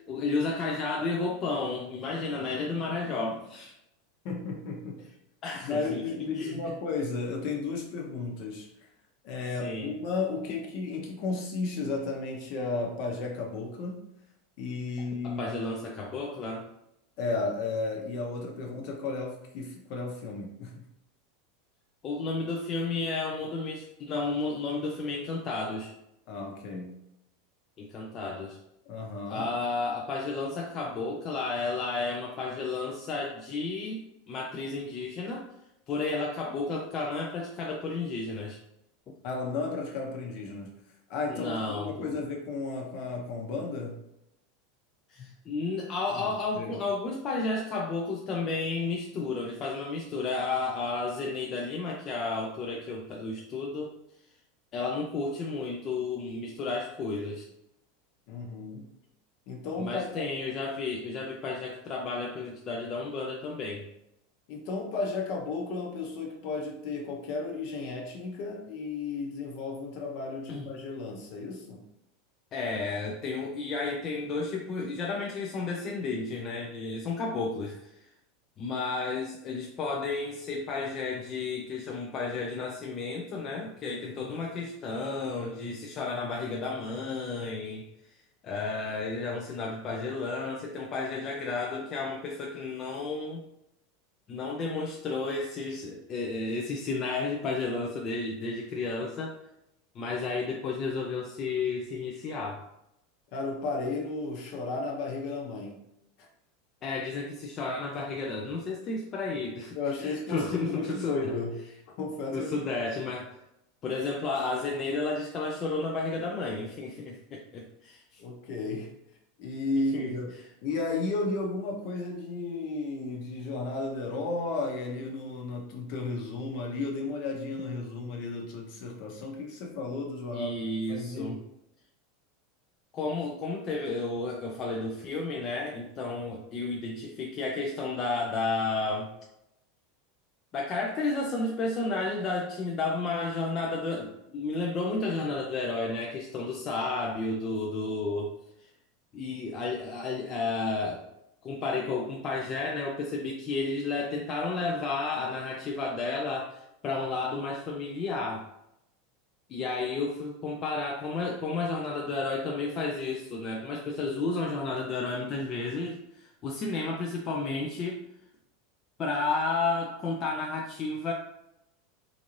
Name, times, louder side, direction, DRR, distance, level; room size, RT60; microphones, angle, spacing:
voice 1, 0.0-3.7 5.4-6.0 6.3-6.7 9.6-9.9 15.2-16.7 22.0-25.9 27.8-28.6 29.3-35.5 35.9-38.6 39.1-39.2 41.3-42.2 45.1-54.0 54.7-57.5 59.8-63.9 70.5-70.7 72.5-77.8 78.6-88.1 88.4-93.4 94.3-99.4 99.9-102.6 106.8-111.2 112.3-113.3 113.8-118.2 119.9-120.5 130.3-131.4 132.9-139.1 140.5-148.3 149.1-151.0 151.4-158.5 159.5-168.0 169.0-171.1, left 3 dB, 35° left, 0 dB, 0.4 m, -32 dB
voice 2, 4.2-5.0 5.6-8.7 9.2-14.1 14.6-15.6 17.2-20.8 26.3-27.0 28.9-29.4 39.2-40.7 41.1-44.0 46.2-46.8 58.3-58.9 59.5-60.3 64.5-71.8 103.3-105.8 106.2-106.3 109.7-111.6 112.0-112.6 118.2-118.9 119.4-130.6 130.9-131.4, left 3 dB, 55° left, 0 dB, 0.9 m, -34 dB
3.8 x 2.6 x 3.1 m, 0.83 s
supercardioid pair, 140°, 0 cm